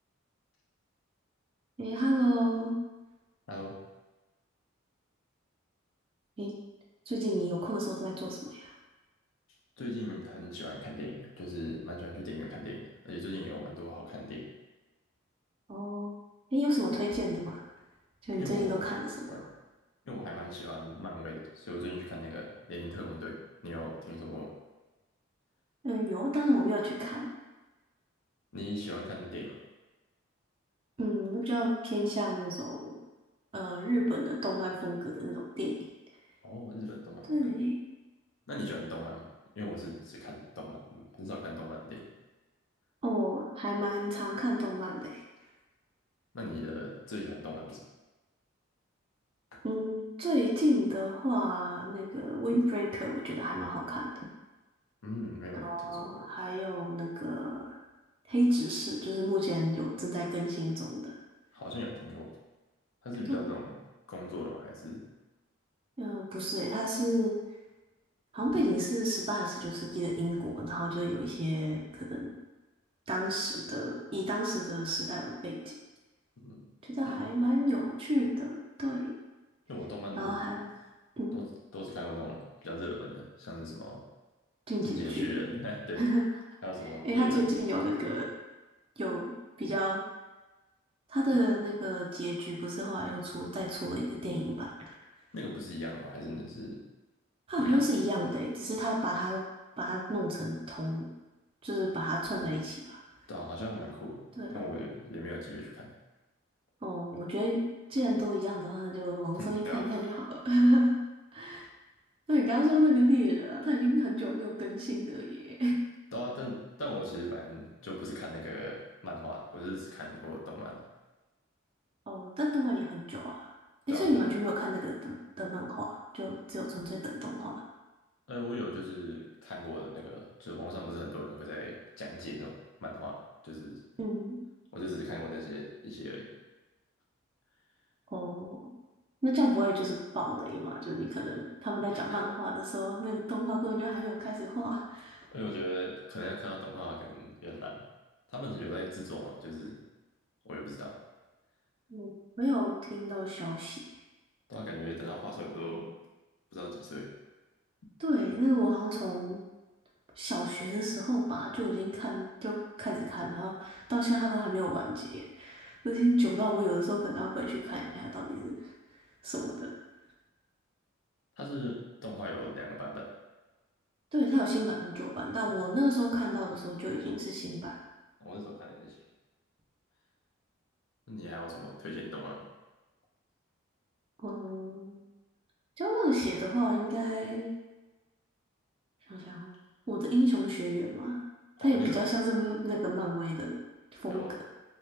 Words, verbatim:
诶，Hello，Hello，你最近你有空的时候都在做什么呀？最近很喜欢看电影，就是蛮喜欢去电影院看电影的，而且最近有蛮多好看的电影。哦，诶，有什么推荐的吗？就你最近都因为我看了什么？因为我还蛮喜欢漫威的，所以我最近去看那个《猎鹰特工队》，你有听说过吗？嗯，有，但是我没有去看。你喜欢看的电影吗？嗯，我比较偏向那种呃日本的动漫风格的那种电影。哦，日本动漫风格。对，那你喜欢动漫吗？因为我是只看动漫，很少看动漫的电影。哦，还蛮常看动漫的诶。那你的最喜欢动漫是什么？嗯，最近的话，那个《Windbreaker》我觉得还蛮好看的。嗯，没有听说哦，过。还有那个黑执事，就是目前有正在更新中的。好像有听过。它是比较这对，种工作的吗？还是嗯，不是诶，它是好像背景是十八还是十九世纪的英国，然后就有一些可能当时的以当时的时代为背景，嗯，觉得还因为蛮有趣的。对，因为我动漫然后还嗯，都都是看过那种比较热门的，像是什么进击的巨人，进击的巨人，哎，对，还有什么因为它最近有那个有比较它的那个结局不是后来又出再出了一个电影版。那个不是一样的吗？还是那是它好像是不一样的？一样的欸，只是他把它把它弄成同，就是把它串在一起吧。对啊，好像蛮酷的，但对，我也也没有机会去看。哦，我觉得既然都一样的话，那就网上面对啊，看一看就好了。那你刚刚说那个猎人啊，他已经很久没有更新了耶。对啊，但但我其实反正就不是看那个漫画，我是看过动漫的。哦，但动漫也很久啊。诶，对啊，所以你完全没有看那个的的漫画，就只有纯粹等动画。呃，我有就是看过的那个，就是网上不是很多人会在讲解那种漫画，就是嗯，我就只是看过那些一些而已。哦，那这样不会就是爆雷嘛？就是你可能他们在讲漫画的时候，那个动画根本就还没有开始画。因为我觉得可能要看到动画可能有点难，他们有在制作嘛，就是我也不知道。我没有听到消息。但我感觉等到画出来我都不知道几岁。对，那个我好像从小学的时候吧就已经看，就开始看，然后到现在它都还没有完结，有点久到我有的时候可能要回去看一下到底是什么的。它是动画有两个版本，对，它有新版跟旧版，但我那个时候看到的时候就已经是新版。我那时候看的那些。那你还有什么推荐的动漫吗？嗯，较热血的话，应该想想我的英雄学院嘛，它哦，也比较那个像是那个漫威的风格。有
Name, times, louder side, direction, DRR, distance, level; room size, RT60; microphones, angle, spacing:
voice 1, 1.8-2.7 6.4-6.5 7.1-8.7 15.7-16.1 16.5-17.6 18.2-19.1 25.8-27.3 31.0-32.9 33.5-35.7 37.3-37.8 43.0-45.2 49.6-54.2 55.6-57.8 58.3-61.2 63.3-63.4 66.0-67.3 68.3-72.3 73.1-75.7 76.8-78.5 78.8-79.1 80.2-80.7 81.2-81.3 84.7-85.5 86.0-86.2 87.0-88.3 89.0-89.3 89.6-90.0 91.1-95.0 97.5-99.4 99.8-101.1 101.6-103.0 104.4-104.5 106.8-107.6 107.9-110.9 111.3-111.6 112.3-115.8 122.1-123.5 123.9-127.6 134.0-134.4 138.1-138.6 139.2-145.2 151.9-152.1 152.4-153.8 158.0-159.4 160.2-168.7 169.2-169.7 174.1-177.8 184.2-185.0 185.8-187.5 189.1-189.5 189.9-191.2 191.6-193.6 193.9-194.2, equal, 25° right, -1 dB, 0.4 m, -31 dB
voice 2, 9.8-14.5 18.4-18.9 19.3-19.4 20.1-23.4 23.6-24.5 28.5-29.6 36.4-37.6 38.5-39.3 39.6-42.1 46.3-47.8 55.0-56.3 61.5-62.3 63.0-63.8 64.1-65.1 76.4-76.7 77.0-77.1 79.7-80.4 81.3-81.5 81.7-84.0 84.8-86.1 86.6-87.5 87.7-87.8 95.3-96.8 97.6-97.8 103.3-104.2 104.5-105.9 109.4-110.0 116.1-120.9 123.9-124.3 128.3-133.8 134.7-136.3 141.9-142.2 145.3-147.9 148.3-149.8 150.4-151.0 154.5-155.9 156.5-157.1 171.4-173.1 178.2-179.0 181.1-182.5 191.6-192.0 194.1-194.4, left 1 dB, 75° left, -2 dB, 0.6 m, -39 dB
2.7 x 2.4 x 3.2 m, 1.1 s
head